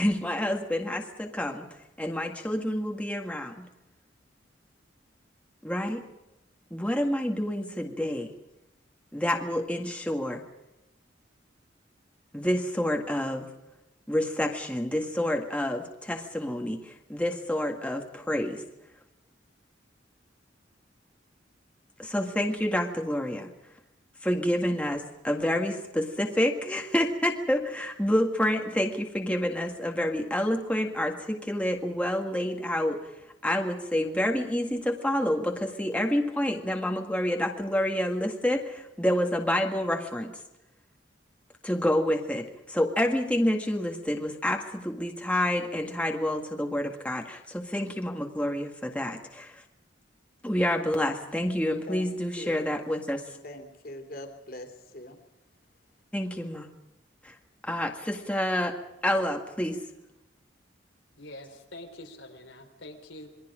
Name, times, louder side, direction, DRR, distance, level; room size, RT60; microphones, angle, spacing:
voice 1, 0.0-1.7 2.0-3.7 5.6-6.0 6.7-8.3 9.1-10.4 12.3-13.5 14.1-18.6 22.0-23.5 24.2-33.0 33.4-40.4 41.6-49.6 50.4-53.2 56.1-56.7 57.2-57.3 57.6-58.7 59.0-59.8, left 1 dB, 5° left, 2 dB, 1.9 m, -28 dB
voice 2, 51.9-52.7 53.4-55.2, left 1 dB, 50° left, 5 dB, 3.2 m, -42 dB
voice 3, 61.2-63.3, left 1 dB, 90° left, 3 dB, 4.1 m, -45 dB
27.5 x 22.0 x 5.1 m, 0.91 s
head